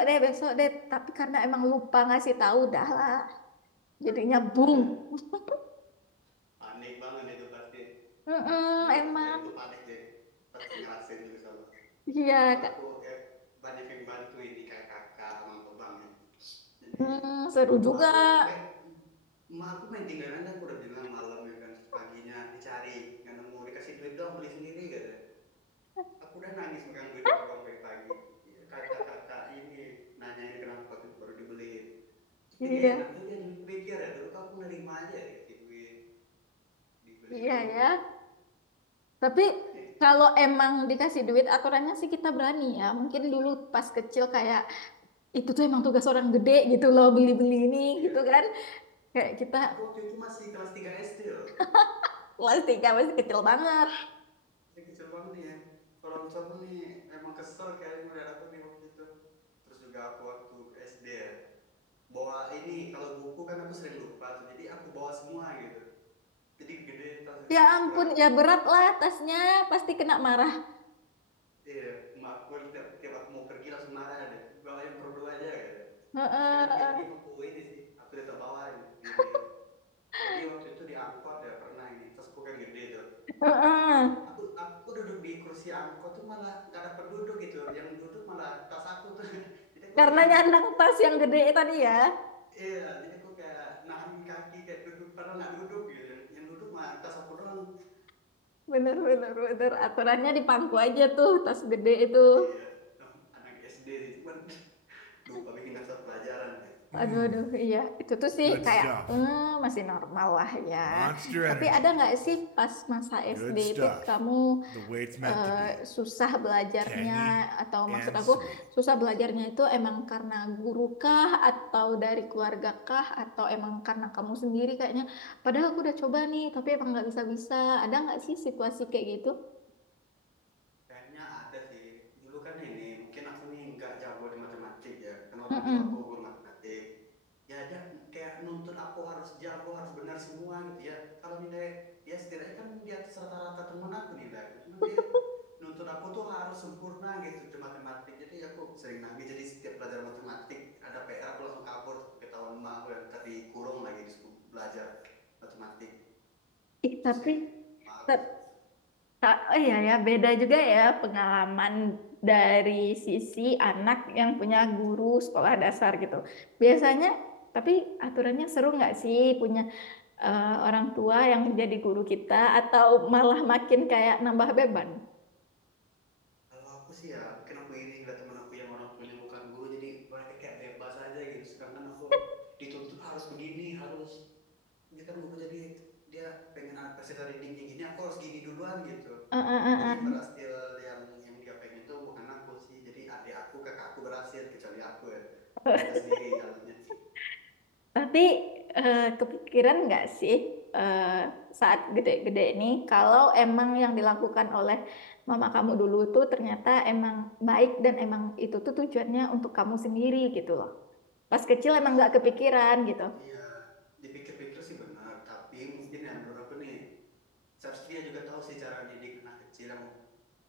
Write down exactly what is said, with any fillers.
deh besok deh, tapi karena emang lupa ngasih tahu dah lah, jadinya bung. Panik banget itu pasti. Mm -mm, emang. Itu panik deh, pasti ngerasain juga sama. Iya kak. Aku eh, banyak yang bantu ini kayak kakak sama abangnya. Hmm, seru juga. Ma aku main tinggalan, aku udah bilang malam ya kan, paginya dicari, nggak nemu, dikasih duit dong beli sendiri gitu. Aku udah nangis megang duit abang pagi. Kakak-kakak ini nanyain kenapa baru dibeliin. Iya. Nanti dia pikir ya, dulu aku nerima aja dikasih duit. Iya ya. Tapi kalau emang dikasih duit aturannya sih kita berani ya. Mungkin dulu pas kecil kayak itu tuh emang tugas orang gede gitu loh, beli-beli ini gitu kan. Kayak kita. Waktu itu masih kelas tiga S D loh. Kelas tiga masih kecil banget. Masih kecil banget ya. Orang tua nih emang kesel kayaknya udah dapet nih waktu itu. Terus juga aku waktu S D ya, bawa ini, kalau buku kan aku sering lupa tuh, jadi aku bawa semua gitu. Jadi gede tas. Ya ampun, ya berat lah tasnya, pasti kena marah. Iya, emak aku tiap, tiap aku mau pergi langsung marah deh. Bawa yang perlu aja gitu. Heeh. Jadi aku ini sih, aku tetap bawa ini. Jadi waktu itu di angkot ya pernah ini, tasku kan gede tuh. Heeh. Aku aku duduk di kursi angkot tuh malah gak ada penduduk gitu, yang duduk malah tas aku tuh. Jadi karena nyandang tas yang gede tadi ya? Iya, jadi aku kayak nahan kaki kayak duduk, padahal gak duduk gitu. Yang duduk mah tas aku doang. Bener bener bener, aturannya di pangku aja tuh tas gede itu. Iya, anak S D cuman lupa bikin daftar pelajaran. Aduh aduh iya, itu tuh sih Good kayak eh, masih normal lah ya. Tapi ada nggak sih pas masa S D itu kamu uh, susah belajarnya, atau maksud aku susah belajarnya itu emang karena guru kah, atau dari keluarga kah, atau emang karena kamu sendiri kayaknya padahal aku udah coba nih tapi emang nggak bisa-bisa. Ada nggak sih situasi kayak gitu? Kayaknya ada sih. Dulu kan ini mungkin aku nih nggak jago di matematik ya, karena orang tua aku guru matematik. Ya ada kayak nuntut aku harus jago, harus benar semua gitu ya. Kalau nilai ya setidaknya kan di atas rata-rata teman aku nilai. Cuma dia nuntut aku tuh harus sempurna gitu di matematik. Jadi aku sering nangis, jadi setiap belajar matematik ada P R aku langsung kabur, ketahuan emak aku yang tadi kurung lagi di belajar matematik. Ih tapi oh iya ya, beda juga ya pengalaman dari sisi anak yang punya guru sekolah dasar gitu. Biasanya, tapi aturannya seru nggak sih punya uh, orang tua yang menjadi guru kita, atau malah makin kayak nambah beban? Kalau aku sih ya, mungkin aku ini ngeliat temen aku yang orang tuanya bukan guru, jadi mereka kayak bebas aja gitu. Sedangkan aku dituntut harus begini, harus dia kan guru, jadi dia pengen hasil readingnya gini, aku harus gini duluan gitu. Uh, uh, uh, uh. Jadi berhasil yang yang dia pengen itu bukan aku sih, jadi adik aku, kakak aku berhasil, kecuali aku ya. Kita sendiri jalannya. Tapi uh, kepikiran nggak sih uh, saat gede-gede ini kalau emang yang dilakukan oleh mama kamu dulu tuh ternyata emang baik dan emang itu tuh tujuannya untuk kamu sendiri gitu loh. Pas kecil emang nggak kepikiran gitu. Iya, dipikir-pikir sih benar, tapi mungkin ya menurut aku nih seharusnya dia juga tahu sih cara didik anak kecil yang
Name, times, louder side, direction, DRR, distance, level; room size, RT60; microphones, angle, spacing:
voice 1, 0.0-3.3 4.0-5.2 5.5-5.6 8.3-9.4 10.7-10.8 12.1-12.6 17.0-18.5 27.2-27.4 32.6-33.0 37.3-38.0 39.2-39.6 40.0-44.9 45.3-48.8 49.1-49.7 51.7-51.9 52.4-54.0 67.5-70.6 76.1-77.0 79.1-79.3 80.1-80.5 83.4-84.1 90.0-92.1 98.7-102.5 106.9-114.9 115.2-129.4 135.5-136.0 156.8-157.4 158.1-158.2 159.2-162.0 162.2-167.2 167.5-175.0 182.1-182.2 189.3-190.1 195.7-196.2 197.2-197.4 197.9-198.4 198.7-200.4 200.7-201.3 201.6-210.7 211.3-213.1, left 4 dB, 50° left, 13 dB, 0.5 m, -25 dB
voice 2, 4.5-4.9 6.6-7.9 8.8-10.1 10.5-11.7 12.4-13.2 13.6-16.1 16.4-17.2 17.6-18.6 18.8-19.0 19.5-25.2 26.2-28.1 28.4-31.9 32.6-35.9 37.0-37.8 39.7-39.9 47.9-48.2 49.6-51.6 54.7-55.6 56.0-58.7 59.0-59.1 59.6-61.4 62.1-65.8 66.6-68.1 71.6-75.9 76.5-79.4 80.2-83.0 83.9-90.4 92.5-97.7 102.3-102.7 103.0-106.7 130.9-136.9 137.5-141.8 142.1-145.0 145.6-155.1 155.4-155.9 157.0-157.4 157.8-158.2 176.5-182.1 182.6-184.2 184.9-185.8 186.1-189.2 189.8-195.4 195.8-196.9 211.7-211.9 212.2-212.3 213.1-213.7 214.0-216.8 217.6-219.9, equal, 70° right, -4 dB, 3.8 m, -43 dB
sound 1, 106.9-107.5 108.4-109.4 109.6-109.7 110.8-112.4 113.3-114.2 114.7-115.8 116.8-117.4 117.9-118.6, right 5 dB, 50° right, 0.4 m, -36 dB
8.9 x 7.2 x 6.2 m, 0.93 s
head